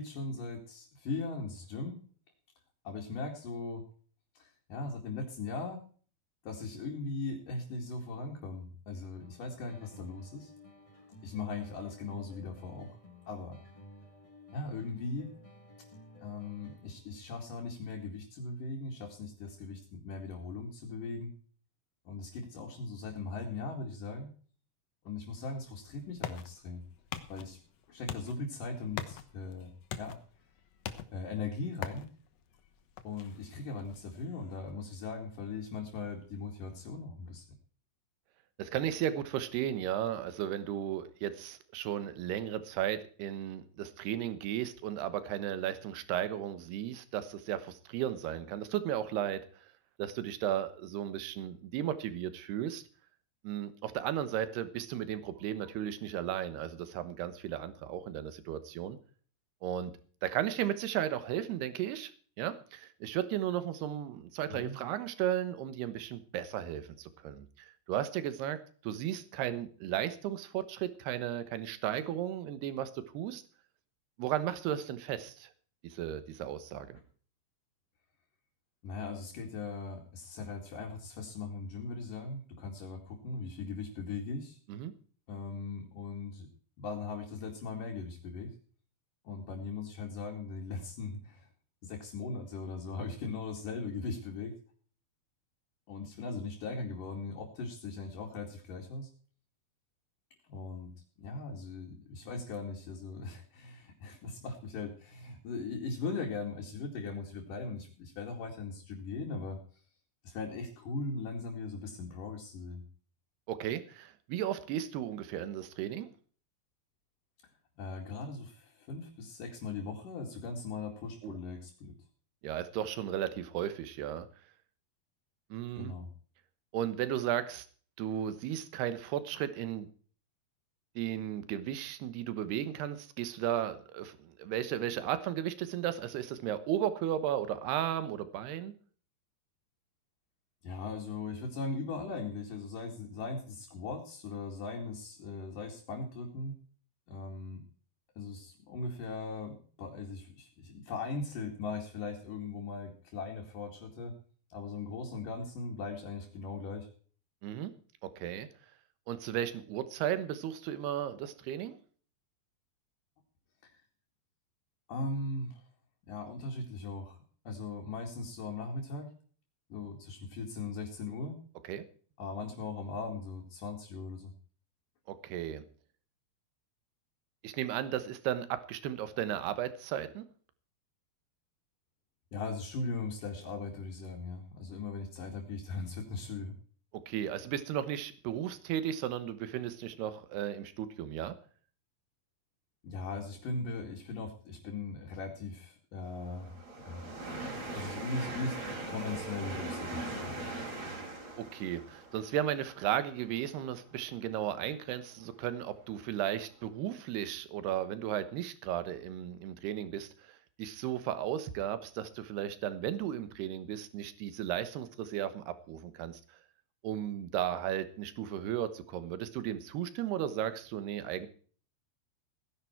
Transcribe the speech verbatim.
Schon seit vier Jahren ins Gym, aber ich merke so, ja, seit dem letzten Jahr, dass ich irgendwie echt nicht so vorankomme. Also, ich weiß gar nicht, was da los ist. Ich mache eigentlich alles genauso wie davor auch, aber ja, irgendwie, ähm, ich ich schaffe es auch nicht mehr, Gewicht zu bewegen. Ich schaffe es nicht, das Gewicht mit mehr Wiederholungen zu bewegen. Und das geht jetzt auch schon so seit einem halben Jahr, würde ich sagen. Und ich muss sagen, es frustriert mich aber extrem, weil ich stecke da so viel Zeit und äh, ja, äh, Energie rein und ich kriege aber nichts dafür. Und da muss ich sagen, verliere ich manchmal die Motivation auch ein bisschen. Das kann ich sehr gut verstehen, ja. Also wenn du jetzt schon längere Zeit in das Training gehst und aber keine Leistungssteigerung siehst, dass das sehr frustrierend sein kann. Das tut mir auch leid, dass du dich da so ein bisschen demotiviert fühlst. Hm, Auf der anderen Seite bist du mit dem Problem natürlich nicht allein. Also das haben ganz viele andere auch in deiner Situation. Und da kann ich dir mit Sicherheit auch helfen, denke ich. Ja, ich würde dir nur noch so zwei, drei Mhm. Fragen stellen, um dir ein bisschen besser helfen zu können. Du hast ja gesagt, du siehst keinen Leistungsfortschritt, keine, keine Steigerung in dem, was du tust. Woran machst du das denn fest, diese, diese Aussage? Naja, also es geht ja, es ist ja relativ einfach, das festzumachen im Gym, würde ich sagen. Du kannst ja aber gucken, wie viel Gewicht bewege ich Mhm. ähm, und wann habe ich das letzte Mal mehr Gewicht bewegt. Und bei mir muss ich halt sagen, die letzten sechs Monate oder so habe ich genau dasselbe Gewicht bewegt. Und ich bin also nicht stärker geworden. Optisch sehe ich eigentlich auch relativ gleich aus. Und ja, also ich weiß gar nicht, also das macht mich halt. Also i- ich würde ja gerne, ich würde ja gerne motiviert bleiben und ich, ich werde auch weiter ins Gym gehen, aber es wäre halt echt cool, langsam wieder so ein bisschen Progress zu sehen. Okay. Wie oft gehst du ungefähr in das Training? Äh, gerade so fünf bis sechs Mal die Woche, also ganz normaler Push-Pull-Leg-Split. Ja, ist doch schon relativ häufig, ja. Mm, Genau. Und wenn du sagst, du siehst keinen Fortschritt in den Gewichten, die du bewegen kannst, gehst du da, äh, welche, welche Art von Gewichte sind das? Also ist das mehr Oberkörper oder Arm oder Bein? Ja, also ich würde sagen, überall eigentlich. Also sei es, seien es Squats oder seien es, äh, sei es Bankdrücken. Ähm, also es ist ungefähr, bei- also ich, ich, ich, vereinzelt mache ich vielleicht irgendwo mal kleine Fortschritte, aber so im Großen und Ganzen bleibe ich eigentlich genau gleich. Mhm, okay. Und zu welchen Uhrzeiten besuchst du immer das Training? Ähm, ja, unterschiedlich auch. Also meistens so am Nachmittag, so zwischen vierzehn und sechzehn Uhr, Okay, aber manchmal auch am Abend, so zwanzig Uhr oder so. okay. Ich nehme an, das ist dann abgestimmt auf deine Arbeitszeiten? Ja, also Studium slash Arbeit, würde ich sagen, ja. Also immer wenn ich Zeit habe, gehe ich dann ins Fitnessstudio. Okay, also bist du noch nicht berufstätig, sondern du befindest dich noch äh, im Studium, ja? Ja, also ich bin be ich bin auf ich bin relativ, äh, ähm also nicht nicht konventionell berufstätig, würde ich sagen. Okay, sonst wäre meine Frage gewesen, um das ein bisschen genauer eingrenzen zu können, ob du vielleicht beruflich oder wenn du halt nicht gerade im, im Training bist, dich so verausgabst, dass du vielleicht dann, wenn du im Training bist, nicht diese Leistungsreserven abrufen kannst, um da halt eine Stufe höher zu kommen. Würdest du dem zustimmen oder sagst du, nee, eigentlich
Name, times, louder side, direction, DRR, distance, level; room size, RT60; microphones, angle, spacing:
voice 1, 0.0-2.0 2.8-3.9 4.4-5.8 6.4-10.5 11.2-13.0 13.3-13.6 14.5-15.3 16.2-21.3 22.1-24.3 25.1-26.8 27.3-27.6 27.9-29.7 30.0-30.2 31.1-32.1 33.0-37.4 64.5-64.8 78.8-84.6 85.3-86.5 86.8-88.6 89.2-91.5 91.8-94.5 95.9-99.1 100.5-100.9 101.2-109.8 110.2-112.8 117.8-122.0 125.8-126.1 140.6-146.6 147.1-147.6 148.2-154.1 154.5-156.9 163.7-163.8 164.9-165.6 166.1-167.2 167.5-169.1 169.7-171.4 172.2-174.3 182.3-186.5 192.8-196.5 196.8-197.0 197.7-200.5, left 3 dB, 55° left, 0 dB, 3.7 m, -39 dB
sound 1, 9.2-17.2, left 1 dB, 25° left, 0.7 m, -55 dB
sound 2, 25.5-37.0, left 9 dB, 70° left, 1.5 m, -46 dB
voice 2, 38.6-49.7 50.0-52.8 53.4-59.0 59.6-59.9 60.2-62.1 62.4-73.4 74.2-75.5 75.8-77.0 84.7-84.9 113.5-116.1 121.2-121.4 122.4-124.3 125.5-126.0 126.7-127.7 128.0-129.9 131.0-138.7 157.4-157.7 158.0-158.5 159.1-161.8 171.7-171.9 175.1-175.6 177.4-180.3 186.9-191.4 201.4-216.2 216.8-221.3, right 11 dB, 75° right, 13 dB, 3.2 m, -35 dB
sound 3, 196.1-204.7 205.4-205.5 206.3-206.4, right 2 dB, 45° right, 4.7 m, -41 dB
17.0 x 10.5 x 4.5 m, 0.43 s
omnidirectional pair, 4.8 m